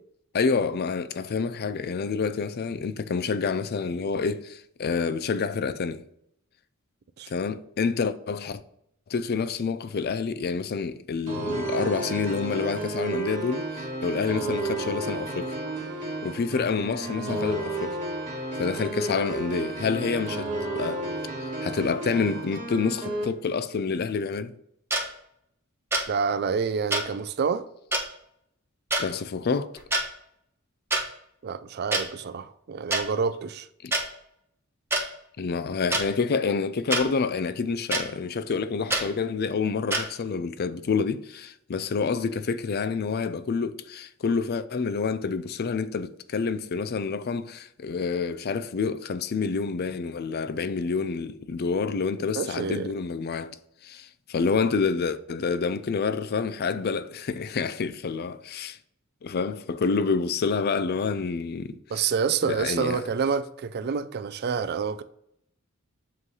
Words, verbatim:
ايوه، ما افهمك حاجه. يعني انا دلوقتي مثلا، انت كمشجع مثلا اللي هو ايه، آه بتشجع فرقه تانية. تمام، انت لو اتحطيت في نفس موقف الاهلي، يعني مثلا الاربع سنين اللي هم اللي بعد كاس العالم للانديه دول، لو الاهلي مثلا ما خدش ولا سنه افريقيا، وفي فرقه من مصر مثلا خدت افريقيا، فدخل كاس العالم للانديه، هل هي مش هتبقى هتبقى بتعمل نسخه طبق الاصل من اللي الاهلي بيعمله؟ ده على ايه يعني كمستوى؟ كصفقات. لا مش عارف بصراحة، يعني ما جربتش. ما يعني كيكا يعني كيكا برضه أنا- يعني اكيد مش مش هفتي اقول لك ان ده حصل بجد، دي اول مره تحصل كانت البطوله دي. بس لو قصدي كفكر، يعني ان هو هيبقى كله كله فاهم، اللي هو انت بتبص لها ان انت بتتكلم في مثلا رقم، آه، مش عارف بي- خمسين مليون باين ولا اربعين مليون دولار لو انت بس ماشي. عديت دور المجموعات. فاللي هو انت ده ده ده, ده ممكن يغير فاهم حياه بلد يعني. فاللي هو فاهم، فكله بيبص لها بقى اللي هو ان بس يا اسطى يا اسطى يعني. انا بكلمك بكلمك كمشاعر، انا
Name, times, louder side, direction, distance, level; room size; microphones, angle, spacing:
voice 1, 0.3-6.0 7.3-8.6 9.1-15.6 16.2-18.0 18.6-21.1 21.6-24.5 29.0-29.7 33.8-33.9 35.4-53.6 53.8-58.8 59.2-61.8 62.4-63.0, left 5 dB, 50° left, 0.4 m, -28 dB
sound 1, 11.3-23.2, right 2 dB, 35° right, 1.9 m, -32 dB
sound 2, 24.9-25.0 25.9-26.1 26.9-27.0 27.9-28.0 28.9-29.0 29.8-30.0 30.9-31.0 31.9-32.0 32.9-33.0 33.9-34.0 34.9-35.0 35.9-36.0 36.9-37.0 37.9-38.0 38.9-39.0 39.9-40.0, right 2 dB, 10° right, 1.0 m, -25 dB
voice 2, 26.1-27.7 31.4-33.7 52.3-52.9 61.9-65.0, right 6 dB, 50° right, 0.4 m, -28 dB
7.6 x 3.2 x 5.4 m
head